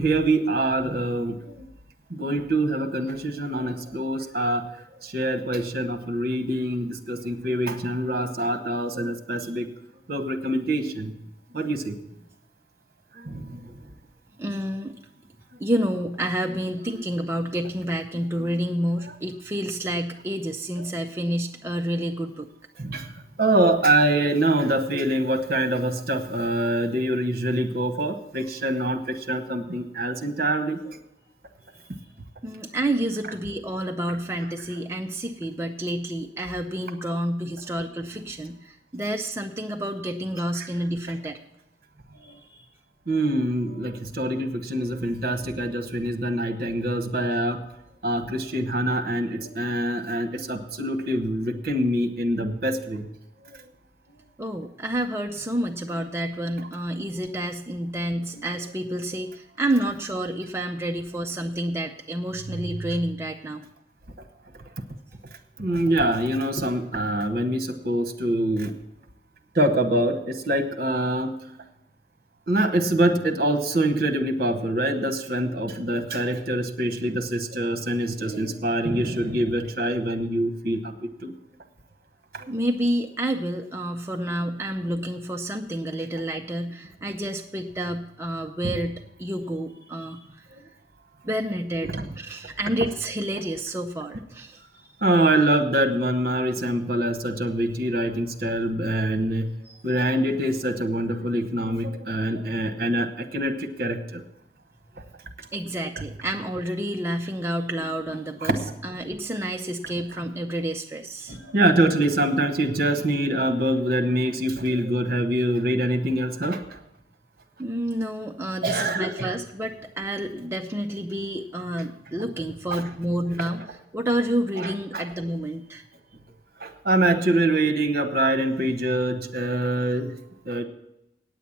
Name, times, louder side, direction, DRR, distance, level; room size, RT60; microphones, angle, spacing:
voice 1, 0.0-1.7 2.1-9.7 10.1-11.1 11.5-12.0 13.2-13.7 18.4-18.6 22.8-31.0 42.3-42.4 43.1-47.7 48.0-53.1 53.4-53.6 58.3-58.4 62.5-62.6 65.6-68.7 69.5-71.3 72.5-80.9 81.2-81.3 82.3-82.5 91.9-92.1 95.0-99.5 99.8-104.2 108.4-108.7 111.3-116.8 118.6-119.4 122.7-122.8 124.6-125.0 126.6-130.1 130.4-130.6, right 1 dB, 55° right, 6 dB, 1.1 m, -25 dB
voice 2, 14.4-15.0 15.6-22.5 32.4-41.4 42.2-42.7 54.4-63.7 82.5-90.5 91.2-94.9 99.6-99.8 105.5-111.4 117.6-125.8, right 1 dB, 15° right, 2 dB, 0.5 m, -29 dB
9.2 x 8.3 x 7.2 m, 0.86 s
head